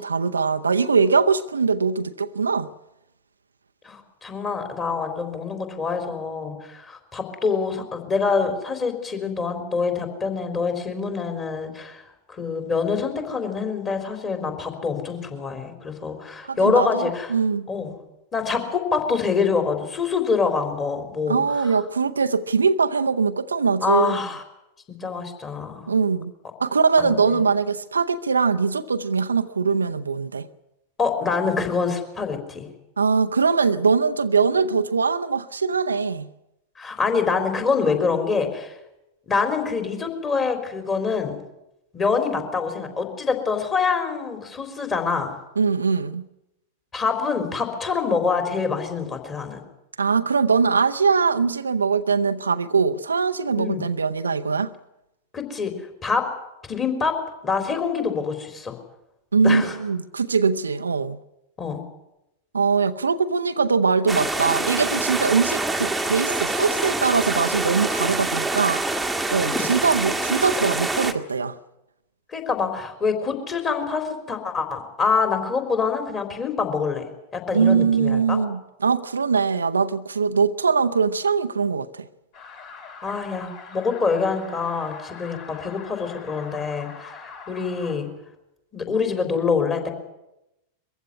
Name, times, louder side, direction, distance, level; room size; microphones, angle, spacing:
voice 1, 0.0-2.7 16.5-17.7 21.3-24.2 25.9-26.3 26.6-30.5 33.0-36.3 45.6-46.2 50.0-54.7 59.3-61.2 62.5-68.8 69.3-71.6 77.5-82.1, right 5 dB, 75° right, 0.7 m, -22 dB
voice 2, 3.9-12.0 12.3-17.3 17.7-17.9 18.3-21.7 23.8-24.4 25.0-25.9 27.0-27.4 31.0-32.7 36.8-38.7 39.3-41.4 41.9-45.4 46.9-49.6 53.5-53.9 55.3-55.7 56.0-56.3 56.7-57.2 57.4-58.8 59.4-59.7 61.6-61.8 69.4-69.7 72.3-77.0 77.3-78.4 83.0-87.2 87.5-88.1 88.7-89.9, left 5 dB, 25° left, 3.9 m, -25 dB
sound 1, 64.1-71.1, right 2 dB, 5° right, 1.5 m, -26 dB
sound 2, 82.3-87.9, left 5 dB, 45° left, 7.1 m, -42 dB
22.5 x 15.0 x 9.6 m
figure-of-eight pair, 90°, 0 cm